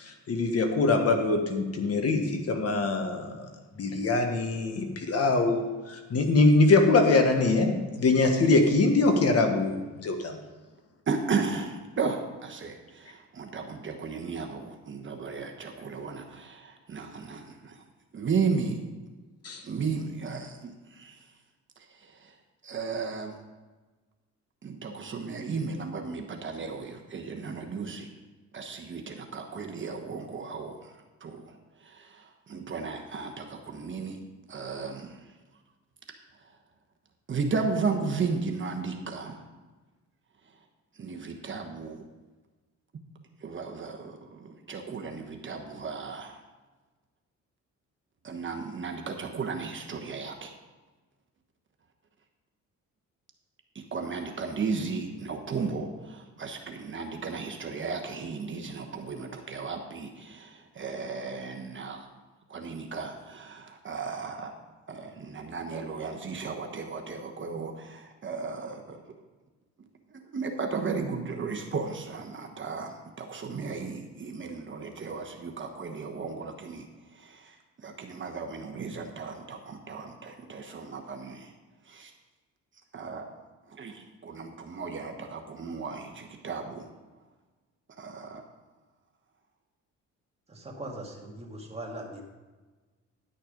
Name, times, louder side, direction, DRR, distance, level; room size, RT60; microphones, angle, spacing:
voice 1, 0.0-3.5 3.8-10.4 19.4-19.6, left 3 dB, 55° left, 5 dB, 1.4 m, -23 dB
voice 2, 11.1-17.8 18.1-18.8 19.6-21.2 22.0-22.3 22.6-23.4 24.6-28.1 28.5-30.9 31.2-31.4 31.8-34.2 34.5-35.2 37.3-39.4 41.0-42.0 43.4-46.4 48.2-50.5 53.7-62.1 62.5-64.6 64.9-69.0 70.1-76.9 77.1-77.6 77.8-81.5 81.9-82.1 82.9-83.3 83.7-86.9 88.0-88.4, right 4 dB, 40° right, 3 dB, 1.2 m, -35 dB
voice 3, 90.5-92.2, right 1 dB, 20° right, -1 dB, 2.2 m, -40 dB
11.0 x 6.4 x 5.2 m, 1.3 s
cardioid pair, 90°, 30 cm